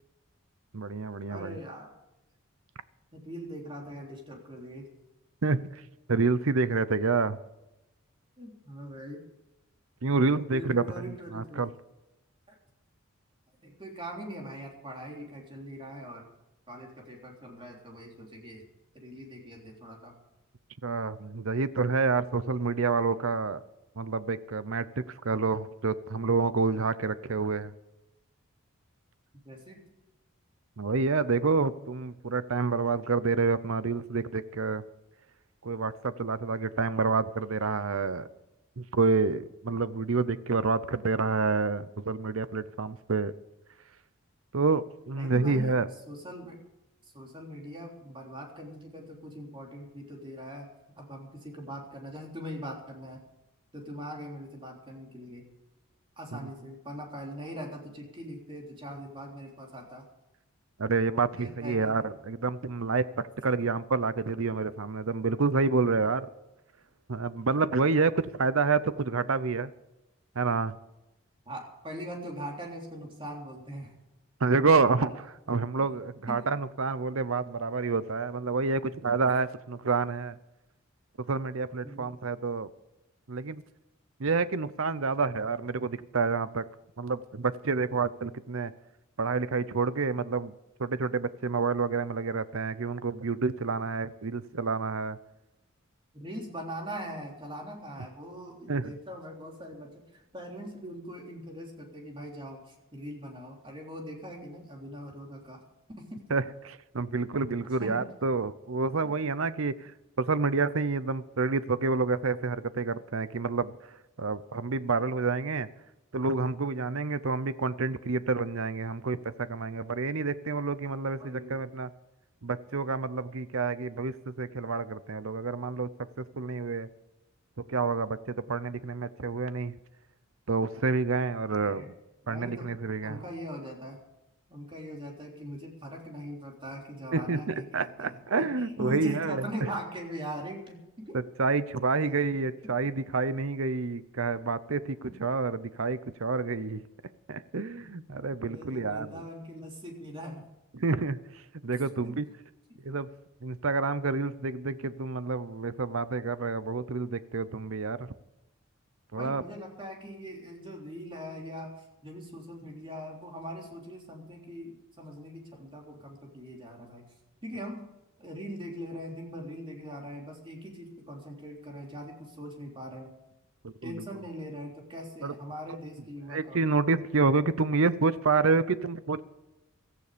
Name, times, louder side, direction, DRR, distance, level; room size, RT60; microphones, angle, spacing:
voice 1, 0.7-1.6 5.4-5.7 6.1-7.4 10.0-11.7 20.8-23.6 24.0-27.7 30.8-34.8 35.6-38.3 38.8-43.3 44.5-45.9 60.8-66.3 67.1-69.7 70.4-70.7 74.4-75.1 75.5-80.4 81.2-82.7 83.3-83.6 84.2-86.6 87.0-88.7 89.2-90.5 90.8-95.2 98.7-98.9 106.3-109.9 110.2-113.7 114.2-115.7 116.1-121.9 122.4-125.9 126.2-126.9 127.7-129.7 130.5-131.9 132.3-133.2 137.1-139.5 141.1-146.8 147.3-149.2 150.7-151.2 151.6-152.3 152.8-153.1 153.4-158.1 159.1-159.4 173.6-174.0 175.2-175.3 176.3-179.2, right 4 dB, 75° right, 15 dB, 0.8 m, -28 dB
voice 2, 1.3-1.9 3.1-4.9 8.4-9.2 10.5-11.6 12.5-12.6 13.6-16.2 16.7-18.6 18.9-20.1 29.5-29.8 45.2-45.7 46.1-46.6 47.0-50.7 51.0-53.2 53.7-55.5 56.2-60.0 61.4-62.1 71.5-73.9 76.3-76.4 81.8-82.1 96.1-105.6 106.0-106.2 107.8-107.9 121.2-121.6 131.6-131.9 132.2-132.7 133.0-134.0 134.5-138.2 138.6-141.2 142.0-142.4 145.1-145.2 147.8-147.9 148.4-150.4 152.0-152.2 159.1-161.7 162.0-167.1 167.4-167.8 168.2-173.1 173.8-176.6, equal, 25° right, 0 dB, 3.6 m, -41 dB
16.5 x 14.5 x 5.2 m, 0.94 s
head